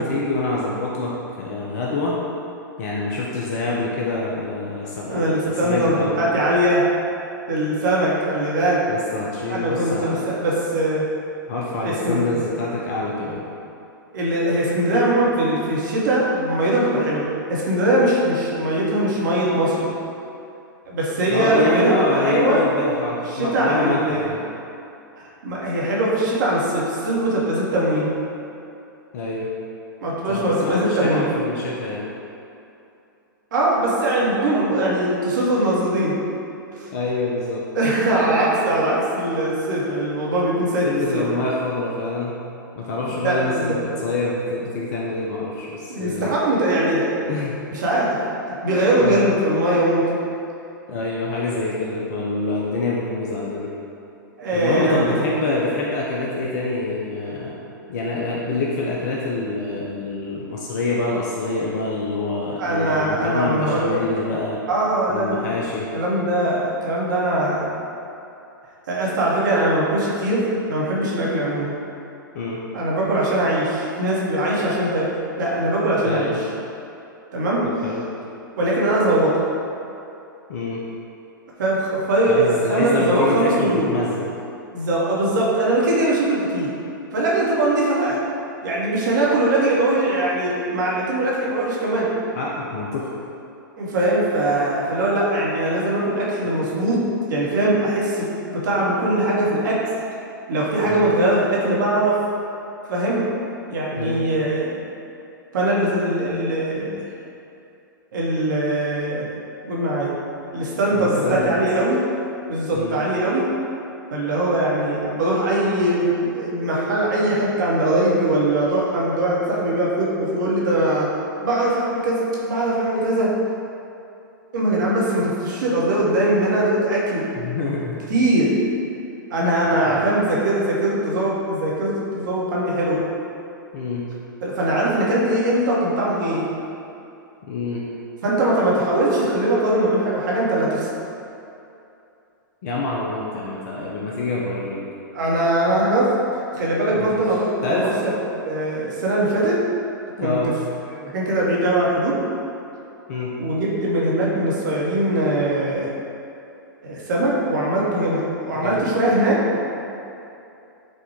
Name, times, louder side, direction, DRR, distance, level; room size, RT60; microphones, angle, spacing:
voice 1, 0.0-2.2 2.8-6.4 8.9-10.3 11.5-13.4 21.3-24.5 29.1-29.5 30.3-32.1 36.9-37.6 40.8-42.4 42.8-46.3 47.3-47.6 48.6-49.3 50.9-53.7 54.5-57.6 57.9-64.6 65.1-65.9 72.3-72.6 76.0-76.4 77.6-78.0 80.5-80.8 82.3-84.3 92.4-93.1 100.8-101.1 103.9-104.3 110.9-111.6 112.7-113.0 127.3-128.0 129.8-130.1 133.7-134.1 137.5-137.8 142.6-144.8 146.9-147.2 147.6-147.9 150.2-150.6 153.1-153.4 158.5-158.9, left 2 dB, 50° left, -4 dB, 0.4 m, -26 dB
voice 2, 5.1-6.8 7.5-8.8 9.5-11.0 11.8-12.2 14.1-19.9 20.9-22.6 23.3-24.3 25.4-28.1 30.0-31.3 33.5-36.2 36.8-36.9 37.7-41.3 43.1-43.7 45.9-47.3 47.7-48.2 48.5-50.2 54.4-55.2 62.6-63.9 64.7-65.6 65.9-67.7 68.9-71.7 72.7-75.1 75.4-76.3 77.3-77.7 78.5-79.4 81.6-83.9 84.7-86.7 87.1-88.2 88.6-92.1 93.8-97.0 97.3-99.8 100.5-102.2 102.9-103.3 103.7-104.8 105.5-107.1 108.1-109.3 109.6-110.1 110.5-112.0 112.5-113.5 114.1-121.1 121.4-123.3 124.5-127.3 128.1-128.5 129.3-133.0 134.4-136.5 138.2-140.9 145.1-149.6 150.2-150.4 150.9-152.2 153.4-155.9 156.8-159.6, right 1 dB, 60° right, -5 dB, 0.8 m, -21 dB
4.2 x 2.2 x 3.0 m, 2.7 s
figure-of-eight pair, 110°, 11 cm